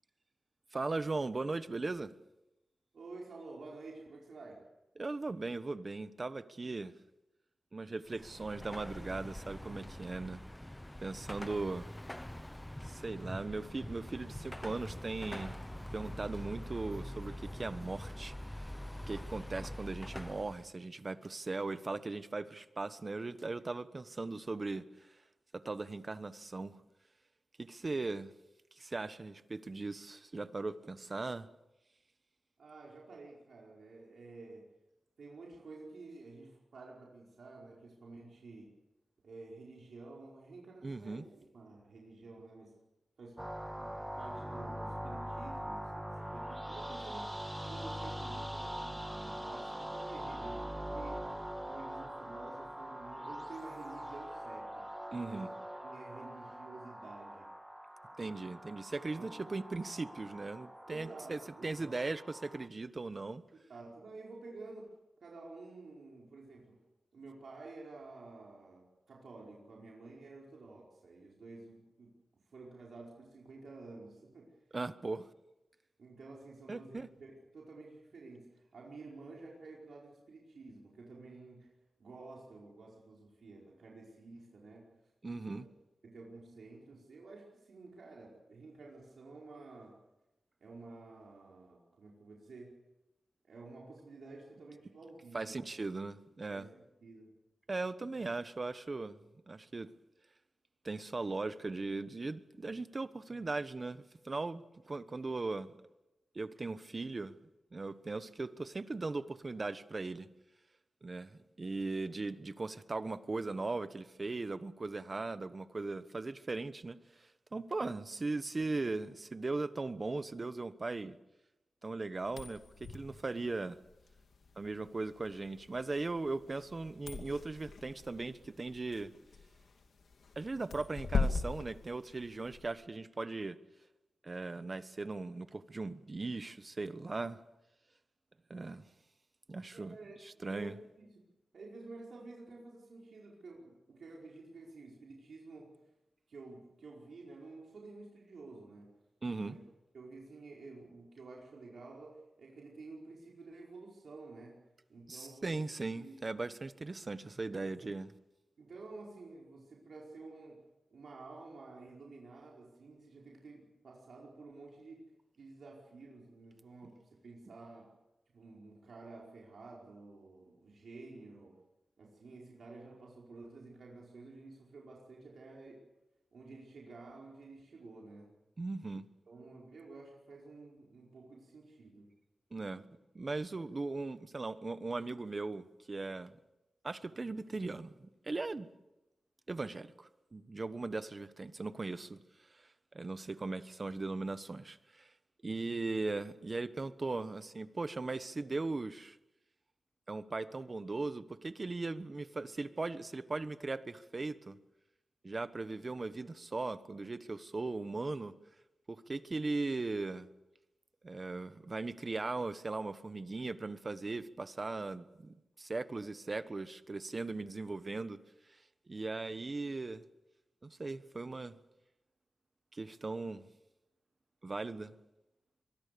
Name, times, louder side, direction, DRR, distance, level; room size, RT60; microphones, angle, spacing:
voice 1, 0.7-2.1 5.0-6.9 7.7-10.4 11.0-11.9 12.8-18.7 19.1-24.8 25.6-26.7 27.6-28.3 28.8-31.5 40.8-41.2 55.1-55.5 58.2-63.4 74.7-75.3 76.7-77.1 85.2-85.6 95.3-96.7 97.7-99.2 99.5-99.9 100.8-105.8 106.3-107.3 107.7-110.3 111.0-121.2 121.8-123.8 124.6-129.1 130.4-133.6 134.2-137.4 138.5-138.9 139.5-140.0 140.2-140.7 149.2-149.6 155.1-158.1 178.6-179.0 182.5-182.8 183.1-186.3 186.8-188.7 189.5-192.2 192.9-195.1 195.4-199.2 200.1-204.6 205.2-208.3 208.9-210.3 211.0-218.2 218.9-220.0 220.6-221.5 222.7-223.4 224.4-224.9, right 3 dB, 35° right, 12 dB, 1.2 m, -38 dB
voice 2, 2.9-4.6 32.6-34.7 35.2-38.7 39.2-41.2 41.5-42.8 43.2-43.4 43.7-54.9 55.2-55.5 55.8-57.5 59.2-59.3 60.9-62.0 63.7-64.9 65.2-66.8 67.1-72.1 72.5-74.5 76.0-81.7 82.0-84.9 85.4-85.5 86.0-90.0 90.6-92.8 93.4-95.6 96.5-97.3 139.7-141.3 141.5-145.8 146.3-148.9 149.4-149.5 149.9-155.5 155.9-156.2 157.6-157.9 158.6-165.0 165.4-167.9 168.3-171.6 172.0-175.8 176.3-178.3 179.3-182.1 182.7-182.8, right 3 dB, 80° right, -3 dB, 5.0 m, -51 dB
Car passing by / Traffic noise roadway noise / Engine, 8.1-20.7, left 1 dB, 10° left, 0.8 m, -44 dB
sound 1, 43.4-62.7, equal, 10° right, 1.5 m, -43 dB
sound 2, 122.2-132.7, left 4 dB, 80° left, 2.6 m, -40 dB
25.0 x 23.0 x 6.9 m, 0.96 s
wide cardioid pair, 110°, 0 cm